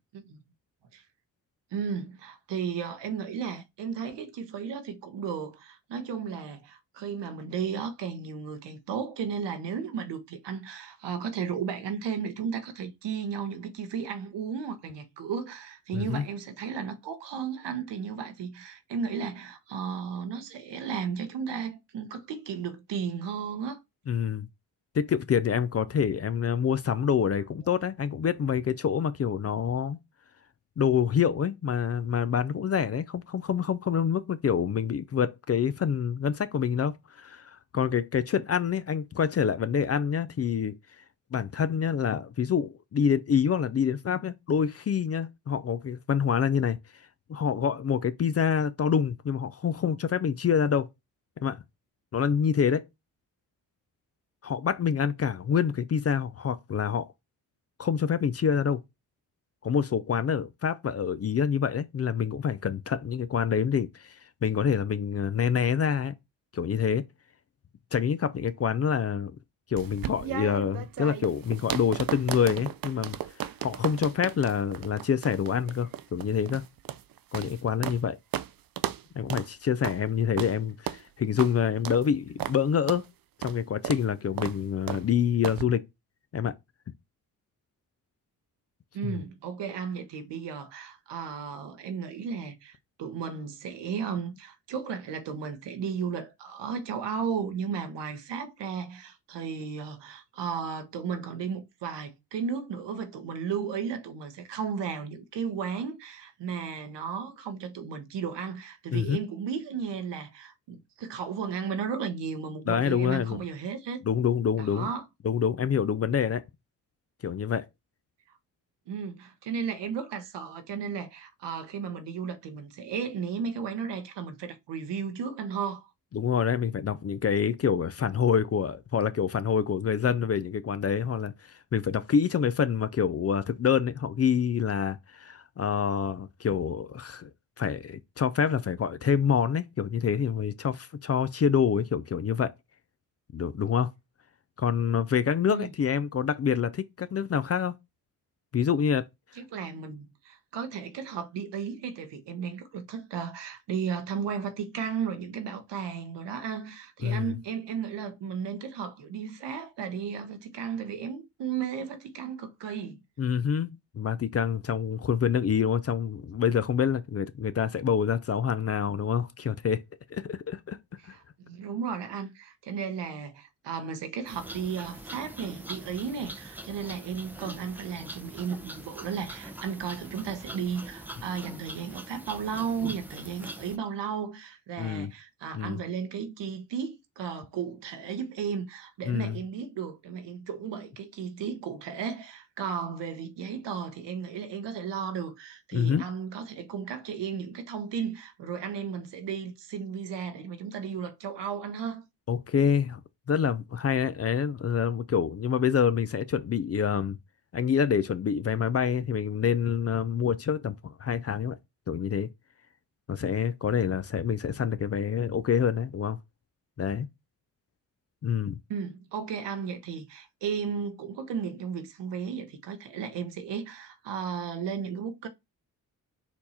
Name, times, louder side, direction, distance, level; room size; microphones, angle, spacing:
voice 1, 1.7-23.8 88.9-114.0 114.6-115.0 118.9-125.9 145.5-145.7 149.3-163.0 171.0-202.1 218.7-225.3, right 7 dB, 70° right, 0.9 m, -34 dB
voice 2, 15.9-16.3 24.1-24.5 24.9-30.0 30.8-40.8 41.3-46.8 47.3-50.9 51.4-51.6 52.1-52.9 54.4-57.1 57.8-58.8 59.6-66.1 66.5-67.0 67.9-69.3 69.7-73.2 73.6-76.6 77.3-78.2 79.2-83.0 83.4-85.8 86.3-86.5 89.0-89.2 108.9-109.2 112.7-113.4 114.1-114.9 115.2-116.4 117.2-117.7 126.1-137.3 137.6-142.5 143.3-143.9 144.6-147.7 148.5-149.0 157.0-157.3 163.2-169.8 170.1-170.8 171.1-171.2 184.8-185.1 185.5-185.8 189.1-189.4 195.7-196.1 202.3-203.0 203.3-207.2 207.5-211.6 211.9-212.3 213.1-216.2 216.8-217.1 218.2-218.6, left 7 dB, 35° left, 0.5 m, -27 dB
sound 1, 69.8-78.0 78.3-78.5 78.8-79.0 79.3-79.5 79.8-80.0 80.4-80.5 80.9-81.0 81.4-81.5 81.8-82.0 82.4-82.6 82.9-83.0 83.4-83.6 83.8-84.0 84.4-84.6 84.9-85.0 85.4-85.6, right 11 dB, 55° right, 0.5 m, -34 dB
sound 2, 174.3-183.8, right 1 dB, 5° right, 0.6 m, -43 dB
4.4 x 2.7 x 4.2 m
supercardioid pair, 40°, 44 cm